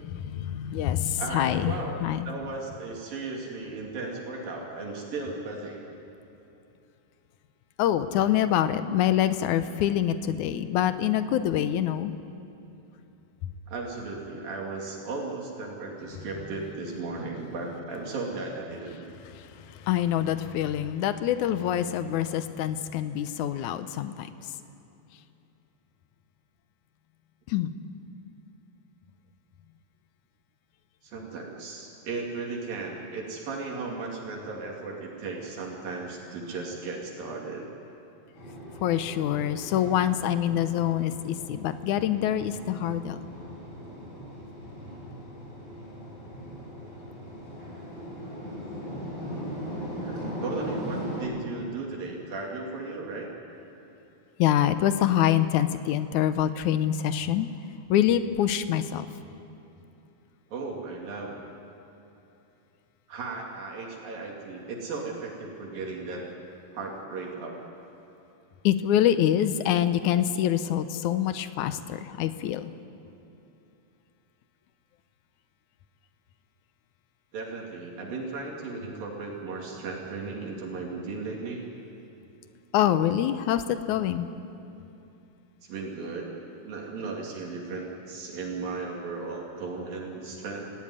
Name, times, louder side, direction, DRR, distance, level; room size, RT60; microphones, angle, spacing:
voice 1, 0.0-1.7 2.0-2.3 7.8-12.2 19.4-24.5 27.5-27.7 38.8-43.2 54.4-57.5 57.9-59.1 68.6-72.7 82.7-84.3, left 11 dB, 75° left, 11 dB, 1.9 m, -25 dB
voice 2, 1.2-2.0 2.2-5.8 10.3-10.4 13.7-19.0 31.0-37.7 49.8-53.3 60.5-61.4 63.1-66.3 66.7-67.5 77.3-81.6 85.6-86.3 86.6-90.7, right 3 dB, 75° right, -1 dB, 4.3 m, -36 dB
sound 1, 38.4-51.2, equal, 30° left, 7.2 m, -39 dB
28.5 x 16.0 x 9.8 m, 2.9 s
omnidirectional pair, 4.1 m